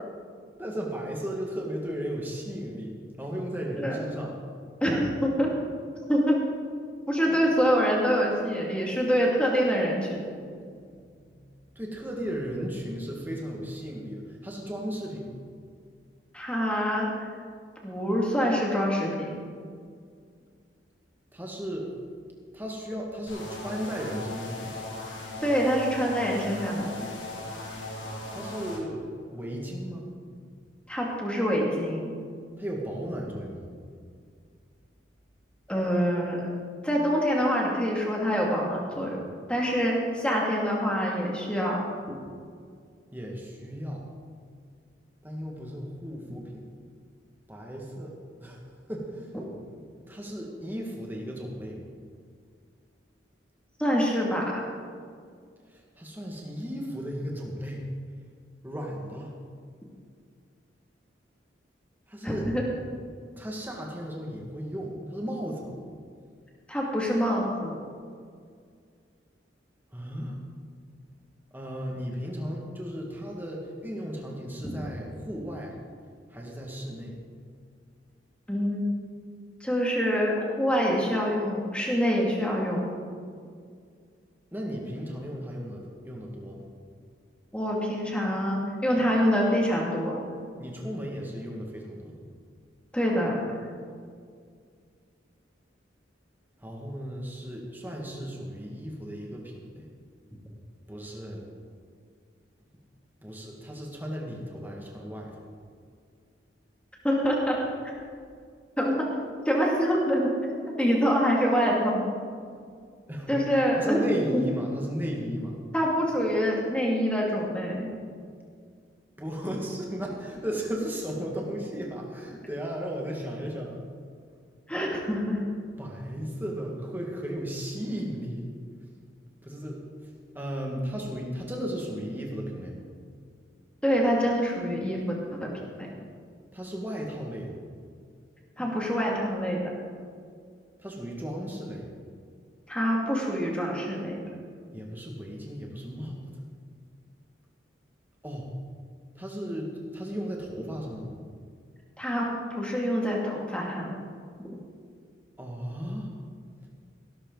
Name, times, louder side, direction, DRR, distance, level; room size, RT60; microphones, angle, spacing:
voice 1, 0.6-4.4 7.3-7.4 11.1-11.4 11.8-15.3 21.3-21.9 22.5-24.7 28.3-30.0 32.6-33.7 43.1-44.0 45.2-46.7 47.5-48.6 48.9-51.8 55.7-57.8 58.6-59.3 62.1-62.5 63.4-65.7 69.9-70.4 71.5-75.7 76.3-77.2 84.5-86.6 90.6-92.2 96.6-99.9 100.9-101.4 103.2-105.4 113.1-113.4 113.8-115.6 119.2-123.8 125.8-128.5 129.4-129.8 130.3-132.8 136.5-137.6 140.8-141.9 144.7-146.3 148.2-148.5 149.1-151.2 155.4-156.1, equal, 10° right, -1 dB, 2.0 m, -35 dB
voice 2, 4.8-5.5 6.1-6.4 7.1-10.2 16.3-17.3 17.8-19.3 25.4-27.1 30.9-32.1 35.7-36.5 36.8-39.2 39.5-42.2 53.8-54.6 62.2-62.6 66.7-67.8 74.6-74.8 78.5-78.8 79.6-82.8 87.5-90.2 92.9-93.4 107.0-107.6 108.8-109.1 109.5-112.0 113.3-114.1 114.3-114.4 115.7-117.9 124.7-125.4 133.8-135.5 135.8-135.9 138.6-139.7 142.7-144.2 152.0-153.9, equal, 5° left, -3 dB, 2.4 m, -26 dB
sound 1, 23.3-28.8, left 1 dB, 80° left, 3.2 m, -38 dB
16.5 x 13.0 x 4.0 m, 2.1 s
head